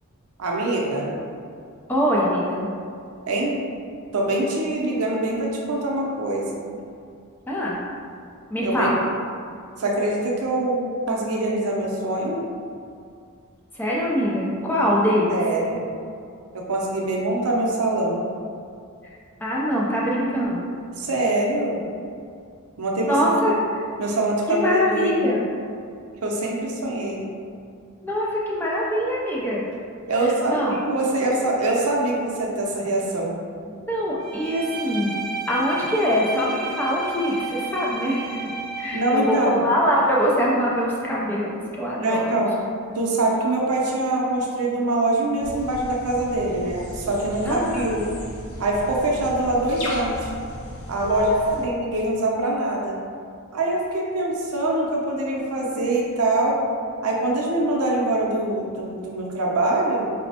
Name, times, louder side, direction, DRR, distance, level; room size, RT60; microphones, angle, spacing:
voice 1, 0.4-1.1 3.3-3.6 4.1-6.5 8.6-8.9 9.8-12.4 15.3-15.8 16.5-18.2 21.0-21.8 22.8-23.4 24.0-25.3 26.2-27.3 30.1-33.4 38.9-39.6 42.0-42.5 42.9-48.0 48.6-50.3 50.9-52.9 53.5-56.6 57.0-60.0, right 2 dB, 80° right, -2 dB, 0.6 m, -24 dB
voice 2, 1.9-2.7 7.5-7.8 8.5-9.0 13.7-15.4 19.0-19.2 19.4-20.7 23.0-23.6 24.5-25.4 28.0-29.7 30.2-30.8 33.8-35.1 35.5-38.5 38.8-42.4 47.4-48.0 51.0-51.7 55.7-55.9, equal, 10° left, -5 dB, 0.3 m, -23 dB
Bowed string instrument, 34.2-39.5, right 4 dB, 40° right, 0.7 m, -33 dB
sound 1, 45.4-51.6, left 1 dB, 70° left, 0.5 m, -36 dB
4.2 x 2.0 x 2.7 m, 2.3 s
head